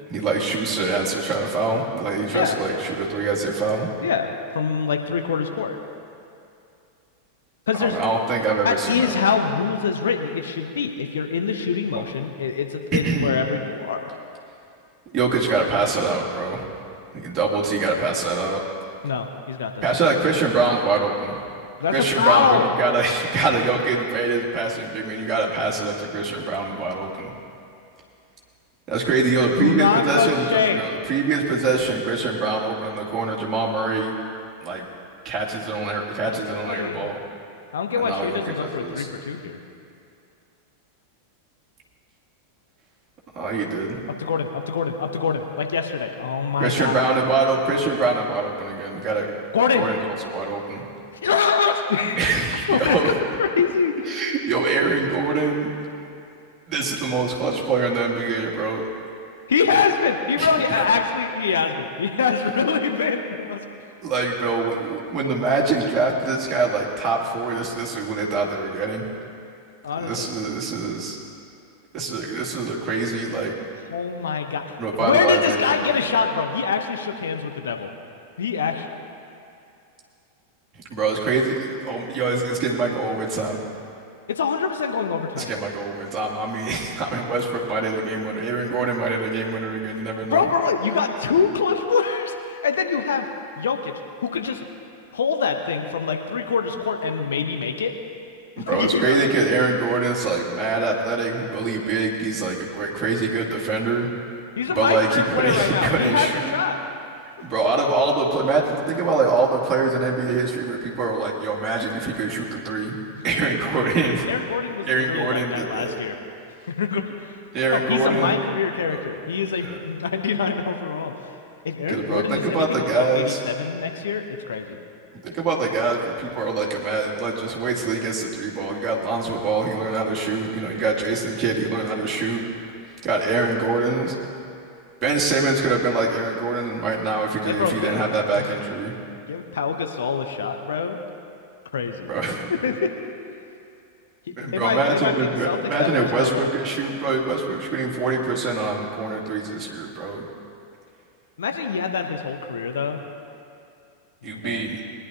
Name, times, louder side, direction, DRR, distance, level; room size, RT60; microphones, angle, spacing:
voice 1, 0.1-3.9 7.8-9.4 12.9-13.4 15.1-16.7 17.2-18.6 19.8-21.4 21.9-27.3 28.9-34.1 34.6-34.8 35.2-37.2 37.9-39.1 43.3-44.0 46.6-49.3 49.7-50.8 52.2-53.2 54.1-55.7 56.7-58.9 60.4-60.5 64.0-69.0 70.0-71.2 71.9-73.6 74.8-76.1 80.9-83.6 85.4-90.5 98.6-104.1 104.7-106.6 107.4-112.9 113.2-114.3 114.8-116.0 117.5-118.4 118.9-119.0 119.6-119.8 121.9-123.4 125.2-132.4 133.0-134.1 135.0-138.9 142.1-142.5 144.4-150.3 154.2-154.8, right 3 dB, 30° right, -4 dB, 2.4 m, -24 dB
voice 2, 2.3-2.6 4.0-5.8 7.7-8.0 8.6-14.1 19.0-19.8 21.8-22.7 29.6-30.8 36.2-37.1 37.7-39.6 44.2-47.4 49.5-49.9 51.2-52.2 52.7-53.1 53.4-53.9 59.5-63.6 69.8-70.3 73.9-77.9 78.4-78.9 84.3-85.5 90.3-93.3 93.6-93.9 94.2-94.6 95.1-97.9 98.6-99.5 104.6-106.8 113.2-113.4 114.3-116.2 116.6-117.3 117.7-121.3 121.6-124.8 137.4-138.1 138.3-138.5 139.3-141.0 141.7-142.1 142.6-142.9 144.4-146.5 151.4-153.0 154.2-154.7, left 6 dB, 65° left, 5 dB, 0.8 m, -24 dB
21.5 x 11.0 x 2.8 m, 2.6 s
figure-of-eight pair, 90°, 0 cm